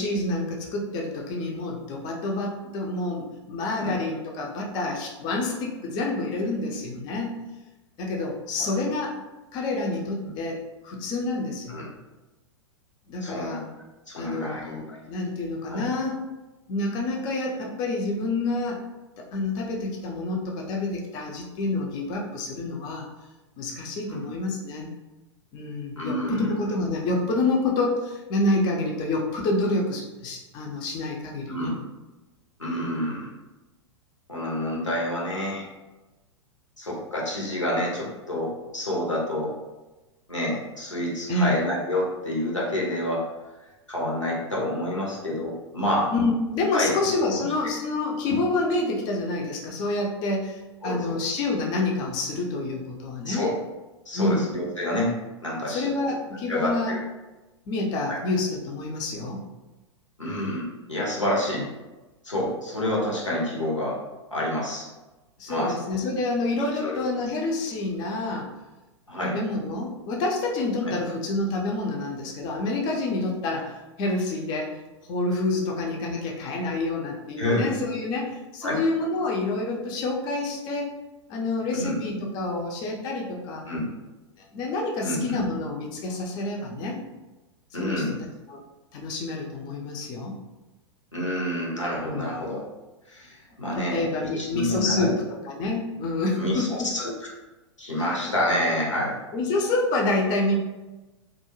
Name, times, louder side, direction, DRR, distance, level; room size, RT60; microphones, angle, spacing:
voice 1, 0.0-7.4 8.0-9.1 9.5-11.8 13.1-13.6 14.2-16.2 16.7-18.8 19.2-23.1 23.6-24.9 25.5-31.7 32.8-33.0 41.3-41.5 46.1-53.5 54.1-54.5 55.7-56.9 57.7-59.5 65.4-68.5 69.2-74.8 75.1-81.0 81.3-83.6 84.5-87.0 87.7-88.2 88.5-88.6 88.9-90.4 92.0-92.4 93.8-95.1 95.4-96.9 98.0-98.3 99.3-100.5, left 2 dB, 30° left, -1 dB, 0.4 m, -28 dB
voice 2, 13.2-13.7 14.1-15.0 15.7-15.9 24.1-24.3 26.0-26.5 31.5-31.8 32.6-33.3 34.3-35.7 36.8-39.5 40.3-43.3 43.9-46.1 46.7-46.9 47.3-47.5 50.8-51.2 53.3-53.5 54.1-55.1 55.4-55.9 56.5-57.0 58.1-58.2 60.2-61.7 62.2-64.0 64.3-64.9 65.5-65.8 66.8-67.1 69.1-69.4 70.8-71.0 77.4-77.7 78.6-78.8 81.7-81.9 83.7-83.9 85.0-85.4 87.7-88.2 91.1-92.6 93.1-95.1 96.4-97.3 97.8-99.2, left 1 dB, 90° left, -3 dB, 0.8 m, -28 dB
2.3 x 2.1 x 2.9 m, 1.1 s
figure-of-eight pair, 100°, 15 cm